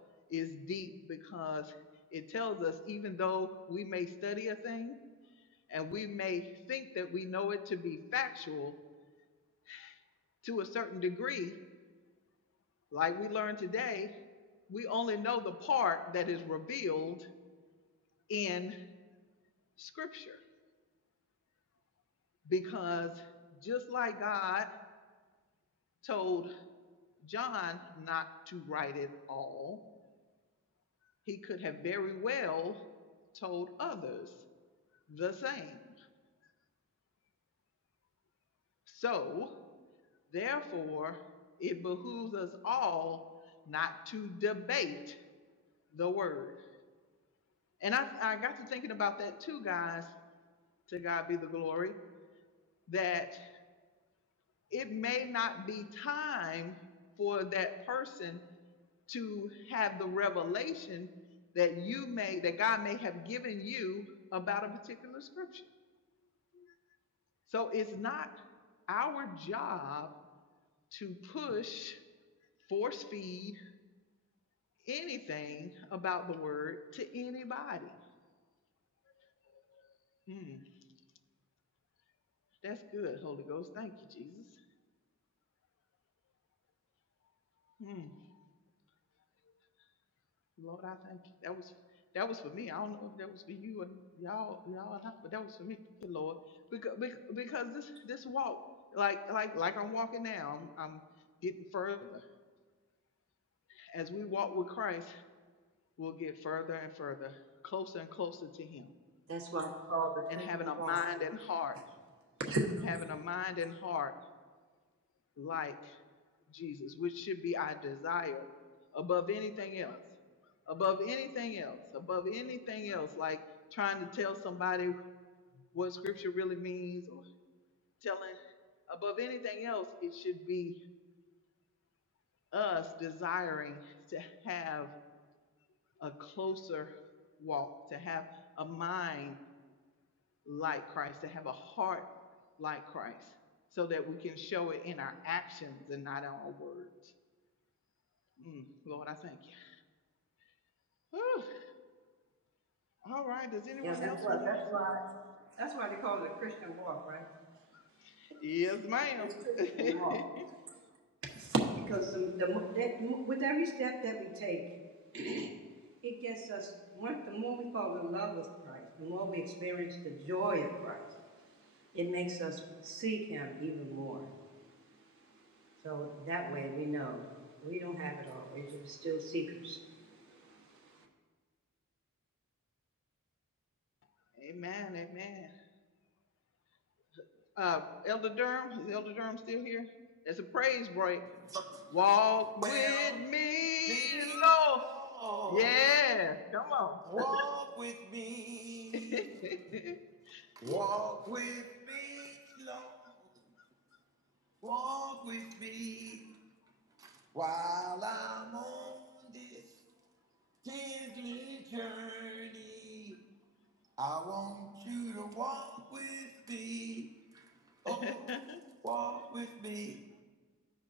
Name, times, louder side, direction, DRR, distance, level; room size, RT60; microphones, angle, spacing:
voice 1, 0.3-1.8 2.1-5.0 5.7-8.7 9.7-10.0 10.4-11.5 12.9-14.1 14.7-17.2 18.3-18.8 19.8-20.4 22.5-23.3 23.5-24.7 26.0-26.6 27.2-29.8 31.3-32.8 33.3-34.3 35.1-35.9 38.9-39.5 40.3-41.2 41.6-43.2 43.7-45.2 45.9-46.5 47.8-50.1 50.9-51.9 52.9-53.5 54.7-56.8 57.2-58.4 59.1-61.1 61.5-64.0 64.3-65.6 66.5-66.7 67.5-68.3 68.9-70.1 70.9-72.0 72.7-73.6 74.9-77.9 80.3-80.6 82.6-84.4 87.8-88.1 90.6-91.7 92.1-96.4 96.7-98.6 98.9-101.0 101.4-102.2 103.8-105.2 106.0-107.4 107.6-108.9 110.3-111.8 112.8-114.2 115.4-116.0 116.5-118.5 118.9-120.0 120.7-123.4 123.7-125.0 125.7-127.2 128.0-128.4 128.9-130.7 132.5-134.9 136.0-137.0 137.4-138.3 138.6-139.4 140.5-142.0 142.6-143.2 143.8-146.9 148.4-149.7 151.1-151.7 153.0-154.6 158.2-159.3 159.6-160.4 184.4-185.5 187.1-187.3 187.6-189.9 190.2-191.2 191.9-194.8 195.5-197.0 197.3-197.4 198.9-200.0 200.3-200.8 202.5-202.6 217.9-218.6, left 6 dB, 60° left, 12 dB, 0.4 m, -36 dB
voice 2, 109.3-111.3 112.4-112.8 153.8-155.0 155.6-157.3 159.2-160.1 161.2-164.6 165.1-165.5 166.0-171.1 171.9-174.3 175.8-177.3 177.6-181.1, right 2 dB, 65° right, 1 dB, 1.0 m, -37 dB
voice 3, 191.5-192.0 192.6-193.2 193.9-194.4 194.8-195.8 197.1-199.3 200.6-203.2 204.6-206.4 207.0-209.6 210.6-213.2 214.0-217.1 217.3-217.5 217.8-218.4 218.8-220.0, right 3 dB, 15° right, 3 dB, 0.4 m, -40 dB
13.5 x 5.2 x 2.5 m, 1.5 s
head